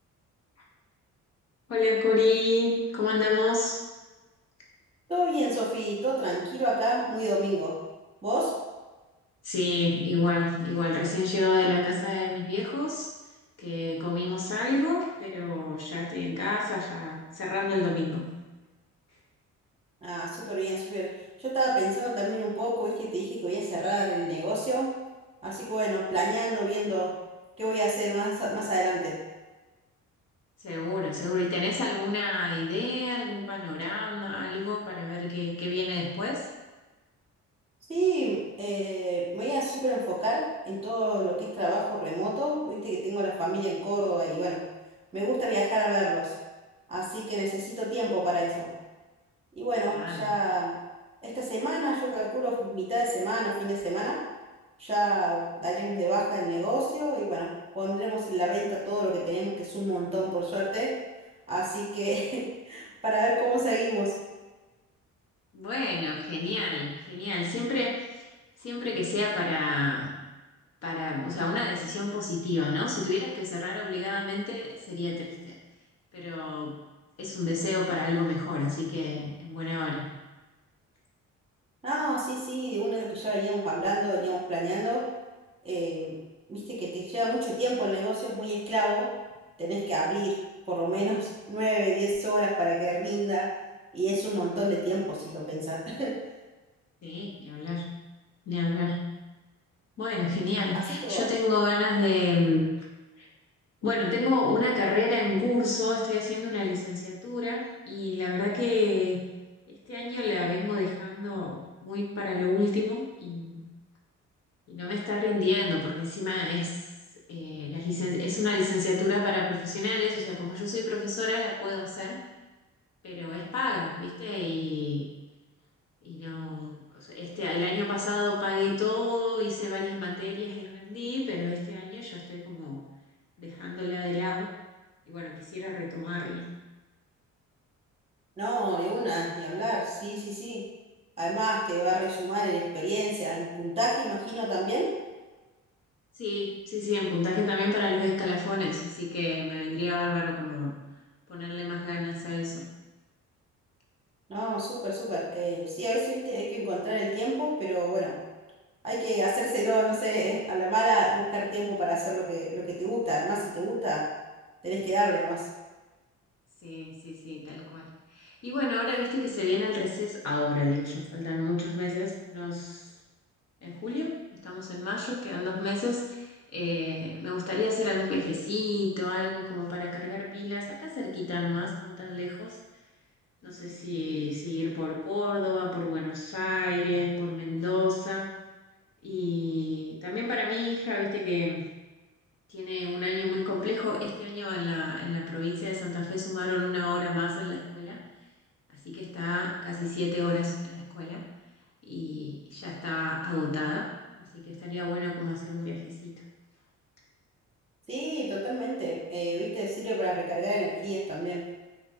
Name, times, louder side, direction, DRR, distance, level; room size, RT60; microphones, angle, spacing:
voice 1, 1.7-3.8 9.4-13.1 13.6-18.3 30.6-36.5 49.9-50.3 65.5-68.3 68.6-70.1 70.8-75.6 76.1-76.8 77.2-80.1 97.0-97.9 98.5-99.1 100.0-102.7 103.2-103.3 103.8-109.2 109.7-113.7 114.7-116.7 117.3-122.2 123.0-125.1 126.0-132.8 133.4-134.5 135.1-136.4 146.2-150.7 151.3-152.6 166.6-167.9 168.1-172.9 173.6-182.6 183.4-188.3 189.0-191.7 192.5-198.0 198.7-201.2 201.8-203.9 204.2-206.2, left 3 dB, 55° left, -3 dB, 0.8 m, -30 dB
voice 2, 5.1-7.7 8.2-8.5 20.0-21.1 21.4-24.9 25.4-27.1 27.6-29.1 37.9-44.6 45.1-46.3 46.9-48.7 49.6-50.8 51.2-54.2 54.8-57.5 57.7-60.9 61.5-64.1 81.8-85.0 85.6-86.1 86.5-89.1 89.6-90.3 90.7-93.5 93.9-96.1 100.7-101.3 138.4-140.6 141.2-144.9 154.3-158.1 158.8-164.0 164.6-165.4 207.9-211.4, right 1 dB, 20° right, -5 dB, 1.3 m, -29 dB
5.1 x 2.4 x 2.5 m, 1.2 s
cardioid pair, 90°, 30 cm